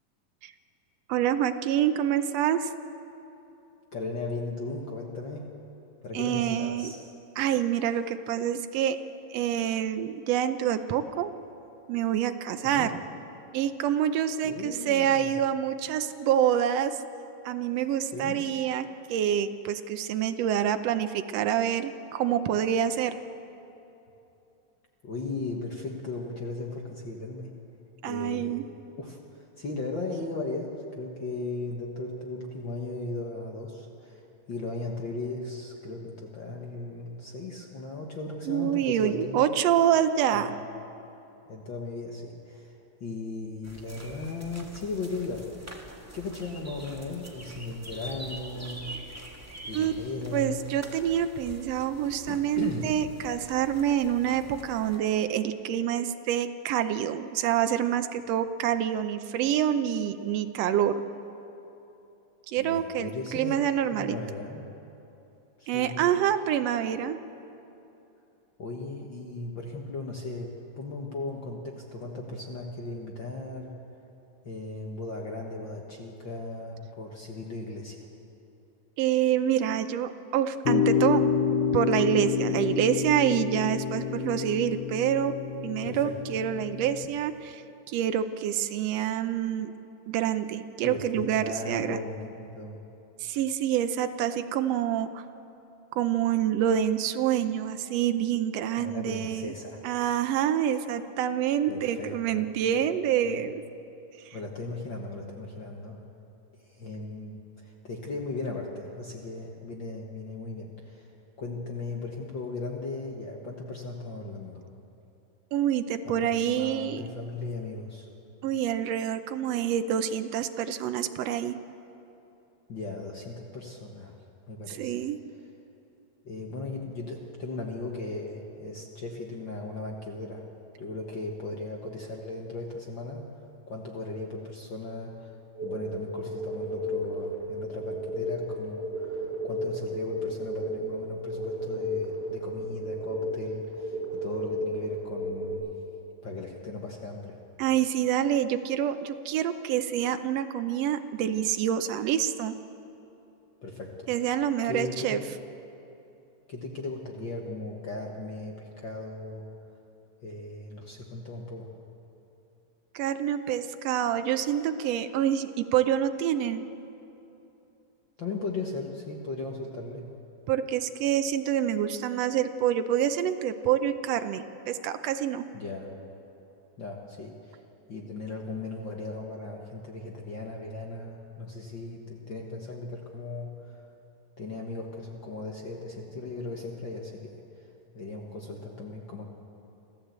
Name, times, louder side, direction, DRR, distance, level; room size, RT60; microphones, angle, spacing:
voice 1, 1.1-2.7 6.1-6.9 7.4-9.0 9.3-11.3 11.9-12.9 13.5-17.0 17.4-23.1 28.0-28.6 38.5-40.6 49.7-49.9 50.3-61.0 62.5-64.2 65.7-67.2 79.0-81.2 81.7-89.7 90.1-92.0 93.2-95.2 95.9-99.5 99.8-103.6 104.2-104.4 115.5-117.0 118.4-121.6 124.7-125.2 147.6-152.6 154.1-155.2 162.9-166.7 170.5-175.4, right 10 dB, 85° right, 9 dB, 1.4 m, -27 dB
voice 2, 3.9-5.5 6.0-7.1 12.6-12.9 14.4-15.3 18.1-18.4 25.0-27.6 28.0-28.6 29.0-39.5 40.3-40.5 41.5-45.8 46.1-48.9 49.6-50.7 52.3-52.9 62.6-63.6 63.9-64.7 65.6-66.0 68.6-73.8 74.4-78.0 85.8-86.1 90.8-92.9 98.8-99.9 101.7-102.8 103.2-103.4 104.3-106.0 106.5-114.7 116.0-118.1 122.7-124.1 124.5-125.0 126.2-130.5 130.8-133.3 133.7-135.3 135.6-145.7 146.2-147.4 153.6-154.1 154.6-155.2 156.5-159.4 160.2-161.7 168.2-170.1 175.5-175.9 176.8-177.6 177.9-183.8 184.4-187.7 187.9-189.3, left 3 dB, 50° left, 0 dB, 1.5 m, -37 dB
sound 1, 43.6-55.0, right 1 dB, 10° right, 1.0 m, -45 dB
sound 2, 80.7-87.1, left 7 dB, 75° left, 1.5 m, -28 dB
sound 3, 135.6-145.5, equal, 25° right, 7.3 m, -33 dB
26.5 x 14.5 x 8.1 m, 2.9 s
omnidirectional pair, 3.8 m